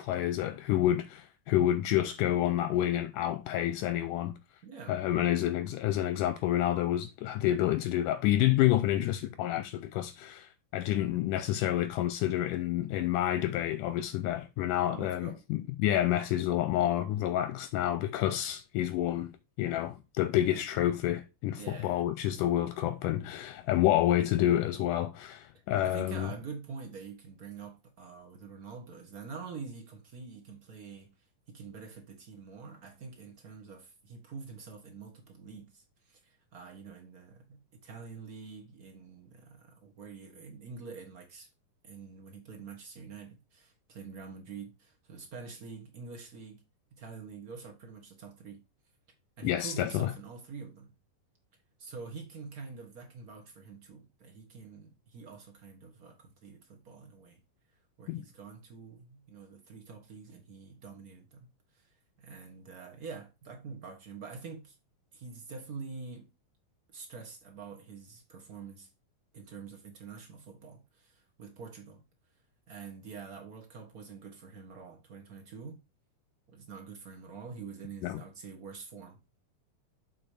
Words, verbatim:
players that who would who would just go on that wing and outpace anyone. Yeah. Um, and as an ex- as an example, Ronaldo was had the ability to do that. But you did bring up an interesting point actually, because I didn't necessarily consider it in, in my debate. Obviously, that Ronaldo, um, yeah, Messi's a lot more relaxed now because he's won, you know, the biggest trophy in football, yeah. which is the World Cup, and and what a way to do it as well. Um, I think a good point that you can bring up uh, with Ronaldo is that not only is he complete, he can play, he can benefit the team more. I think in terms of he proved himself in multiple leagues. Uh, you know, in the Italian league, in uh, where you in England, and like in when he played in Manchester United, played in Real Madrid. So the Spanish league, English league, Italian league, those are pretty much the top three. And he yes, definitely. In all three of them. So he can kind of, that can vouch for him too, that he can, he also kind of uh, completed football in a way where he's gone to, you know, the three top leagues and he dominated them. And uh, yeah, that can vouch for him. But I think he's definitely stressed about his performance in terms of international football with Portugal. And yeah, that World Cup wasn't good for him at all. twenty twenty-two was not good for him at all. He was in his, no. I would say, worst form.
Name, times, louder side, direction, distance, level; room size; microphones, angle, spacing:
voice 1, 0.0-4.3 4.9-19.3 19.6-26.3 49.4-50.1 58.1-58.2 78.0-78.2, left 13 dB, 80° left, 2.0 m, -29 dB
voice 2, 4.6-5.0 14.8-15.4 21.5-22.0 25.8-31.1 31.5-41.5 41.8-46.6 46.9-48.6 49.4-50.9 51.8-57.4 58.0-61.5 61.7-64.8 65.1-66.3 66.9-68.9 69.3-72.0 72.7-75.8 76.5-79.2, right 5 dB, 65° right, 0.9 m, -46 dB
7.7 x 4.8 x 4.8 m
omnidirectional pair, 3.9 m